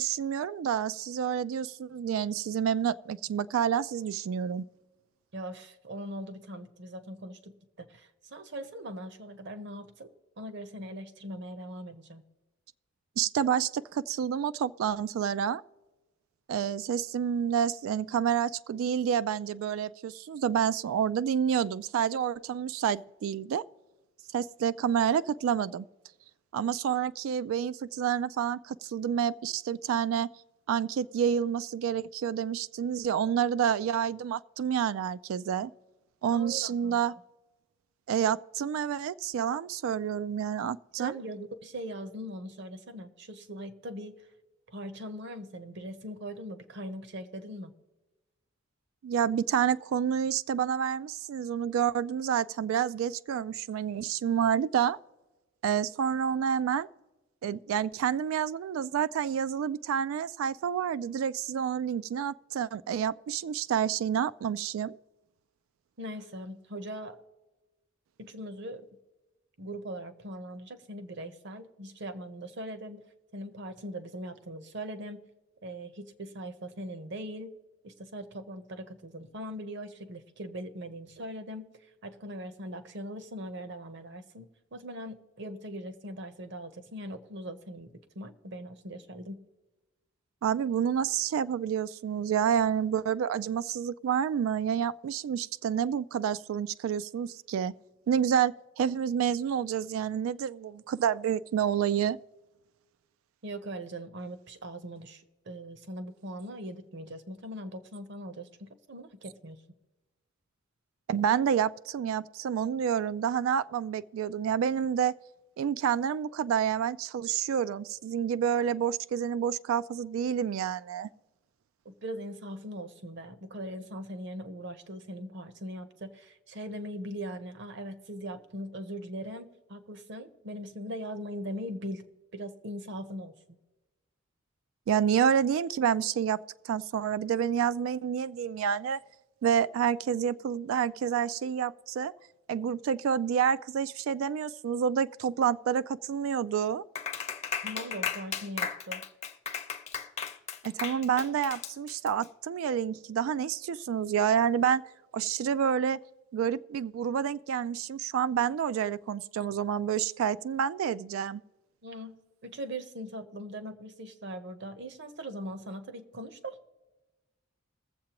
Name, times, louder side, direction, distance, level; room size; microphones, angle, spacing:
voice 1, 0.0-4.6 13.2-15.6 16.5-23.6 24.3-25.8 26.5-30.3 30.7-35.7 36.2-37.1 38.1-41.2 49.0-55.0 55.6-56.9 57.4-65.0 90.4-97.7 98.1-102.2 111.1-115.1 115.6-121.1 134.9-136.4 136.6-139.0 139.4-142.1 142.5-146.8 150.6-154.8 155.1-156.0 156.3-161.4, right 8 dB, 90° right, 0.3 m, -28 dB
voice 2, 5.3-10.1 10.4-12.2 36.3-37.1 41.0-44.2 44.7-47.7 66.0-67.2 68.2-68.8 69.6-73.0 73.3-75.2 75.6-77.5 77.8-81.7 82.0-89.4 103.4-109.6 121.8-132.0 132.3-133.6 147.6-149.0 161.8-162.2 162.4-166.6, equal, 60° right, 0.8 m, -40 dB
Clapping, 146.9-152.2, left 6 dB, 35° left, 0.7 m, -35 dB
21.0 x 7.5 x 2.9 m
head